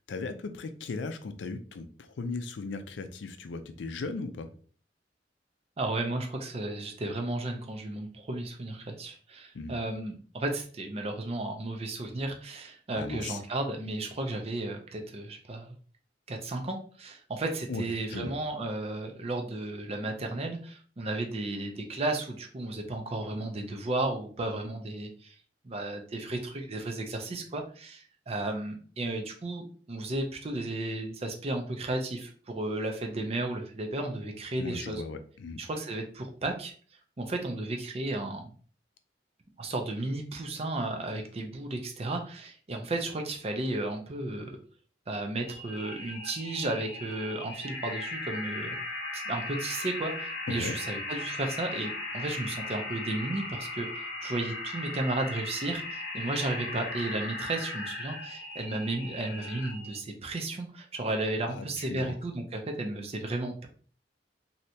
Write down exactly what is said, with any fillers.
T'avais à peu près quel âge quand tu as eu ton premier souvenir créatif, tu vois? Tu étais jeune ou pas? Alors ouais, moi je crois que c'est j'étais vraiment jeune quand j'ai eu mon premier souvenir créatif. Mmh. Hem, en fait, c'était malheureusement un mauvais souvenir, heu, Ah que j'en mince. garde, mais je crois que j'avais, heu, peut-être, heu, je sais pas, quatre cinq ans. En fait, Ouais, c'était jeune. vraiment, heu, lors de la maternelle, on avait des des classes où du coup on faisait pas encore vraiment des devoirs ou pas vraiment des, bah, des vrais trucs, des vrais exercices quoi. Hem et heu, du coup, on faisait plutôt des des aspects un peu créatifs. Pour, heu, la fête des mères ou la fête des pères, on devait créer des Ouais, je choses. vois, ouais. Mmh. Je crois que ça devait être pour Pâques, où en fait on devait créer un un sorte de mini poussin a avec des boules et cetera et en fait, je crois qu'il fallait, heu, un peu, heu, bah, mettre, heu, une tige avec, heu, un fil par-dessus comme, heu, t un peu tissé quoi, mais je Ouais. savais pas du tout faire ça et en fait, je me sentais un peu démuni parce que je voyais tous mes camarades réussir et moi j'arrivais pas et la maîtresse, je me souviens, elle m'a mis elle m'avait mis une de ces pressions, genre elle avait l'air un Ah peu sévère et dur. tout, donc en fait, elle me faisait vraiment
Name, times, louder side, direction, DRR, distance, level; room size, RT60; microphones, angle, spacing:
voice 1, 0.1-4.5 9.5-9.8 13.0-13.4 17.7-18.4 34.6-35.6 50.5-50.7 61.5-62.2, left 3 dB, 80° left, 9 dB, 0.4 m, -37 dB
voice 2, 5.8-15.7 16.3-25.3 25.6-35.0 35.6-36.7 37.2-38.5 39.6-44.5 45.1-48.8 49.1-63.7, right 2 dB, 35° right, 4 dB, 0.5 m, -34 dB
sound 1, 45.4-60.0, left 2 dB, 50° left, 0.8 m, -38 dB
3.2 x 2.8 x 2.7 m, 0.43 s
head